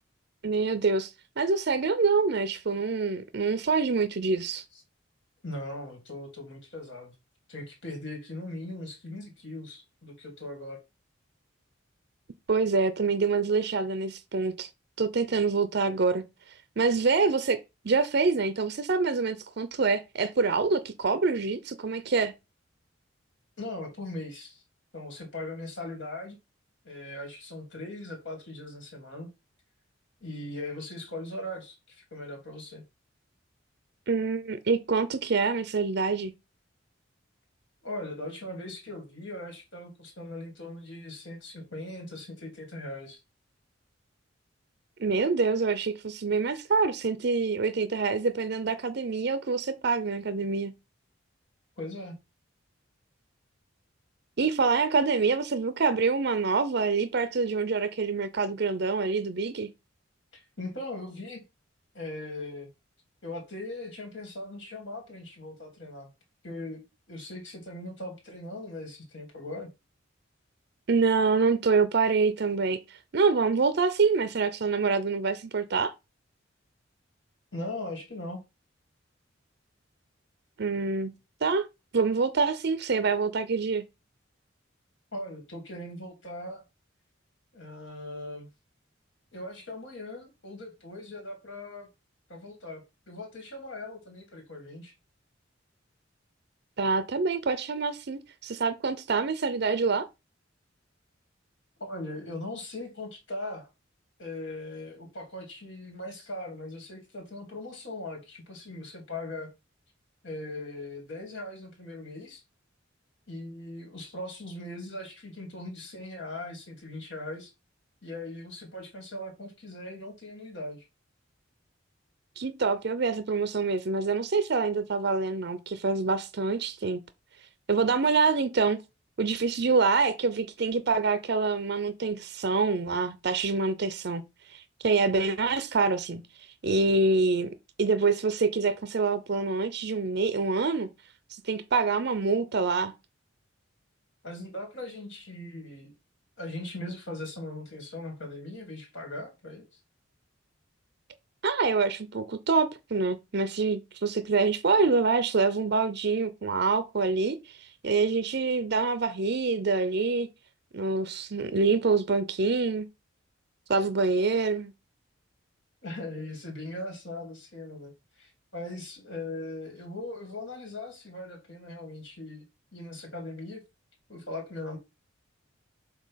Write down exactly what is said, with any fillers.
Meu Deus. Mas você é grandão, né? Tipo, não, não foge muito disso. Não, eu tô, tô muito pesado. Tenho que perder aqui no mínimo uns quinze quilos do que eu tô agora. Pois é, também dei uma desleixada nesse ponto. Tô tentando voltar agora. Mas vê, você já fez, né? Então você sabe mais ou menos quanto é. É por aula que cobra o jiu-jitsu? Como é que é? Não, é por mês. Então você paga a mensalidade, é, acho que são três a quatro dias na semana, e aí você escolhe os horários que fica melhor para você. Hum, e quanto que é a mensalidade? Olha, da última vez que eu vi, eu acho que estava custando ali em torno de cento e cinquenta, cento e oitenta reais. Meu Deus, eu achei que fosse bem mais caro. Cento e oitenta reais, dependendo da academia, é o que você paga na academia. Pois é. E falar em academia, você viu que abriu uma nova ali perto de onde era aquele mercado grandão ali do Big? Então, eu vi, é, eu até tinha pensado em te chamar para a gente voltar a treinar, porque eu, eu sei que você também não estava treinando nesse tempo agora. Não, não tô, eu parei também. Não, vamos voltar sim, mas será que sua namorada não vai se importar? Não, acho que não. Hum, tá, vamos voltar sim. Você vai voltar que dia? Olha, eu tô querendo voltar. ah, eu acho que amanhã ou depois já dá para para voltar. Eu vou até chamar ela também para ir com a gente. Tá, tá bem, pode chamar sim. Você sabe quanto tá a mensalidade lá? Olha, eu não sei quanto tá é, o pacote mais caro, mas eu sei que tá tendo uma promoção lá, que tipo assim, você paga é, dez reais no primeiro mês e os próximos meses acho que fica em torno de cem reais, cento e vinte reais, e aí você pode cancelar quando quiser e não tem anuidade. Que top, eu vi essa promoção mesmo, mas eu não sei se ela ainda tá valendo não, porque faz bastante tempo. Eu vou dar uma olhada então. O difícil de lá é que eu vi que tem que pagar aquela manutenção lá, taxa de manutenção, que aí é bem mais caro assim. E, e depois, se você quiser cancelar o plano antes de um, me um ano, você tem que pagar uma multa lá. Mas não dá pra gente, a gente mesmo fazer essa manutenção na academia em vez de pagar para eles? Ah, eu acho um pouco utópico, né? Mas se, se você quiser, a gente pode levar, a gente leva um baldinho com álcool ali, e aí a gente dá uma varrida ali, nos, limpa os banquinhos, lava o banheiro. É, ia ser bem engraçado a cena, né? Mas é, eu vou, eu vou analisar se vale a pena realmente ir nessa academia. Vou falar com meu,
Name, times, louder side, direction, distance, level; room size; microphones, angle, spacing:
voice 1, 0.4-4.6 12.5-14.7 15.0-16.2 16.8-22.3 34.1-36.3 45.0-50.7 54.4-59.7 70.9-75.9 80.6-81.1 81.4-81.7 81.9-83.8 96.8-100.1 122.4-127.0 127.7-128.8 129.2-134.2 134.5-136.2 136.6-140.9 141.4-142.9 151.4-160.3 160.7-162.9 163.7-164.7, right 4 dB, 60° right, 0.6 m, -26 dB
voice 2, 5.4-7.1 7.5-10.8 23.6-24.6 24.9-26.4 26.8-29.3 30.2-32.8 37.8-43.2 51.8-52.1 60.3-61.4 61.9-62.7 63.2-66.1 66.4-69.7 77.5-78.4 85.1-86.6 87.5-88.5 89.3-91.9 92.3-92.8 93.1-94.9 101.8-103.7 104.2-109.5 110.2-112.4 113.3-117.5 118.0-120.8 144.2-145.9 146.4-149.6 165.8-167.9 168.2-172.4 172.7-173.6 174.1-174.8, left 1 dB, 65° left, 2.8 m, -39 dB
7.6 x 2.9 x 5.5 m
head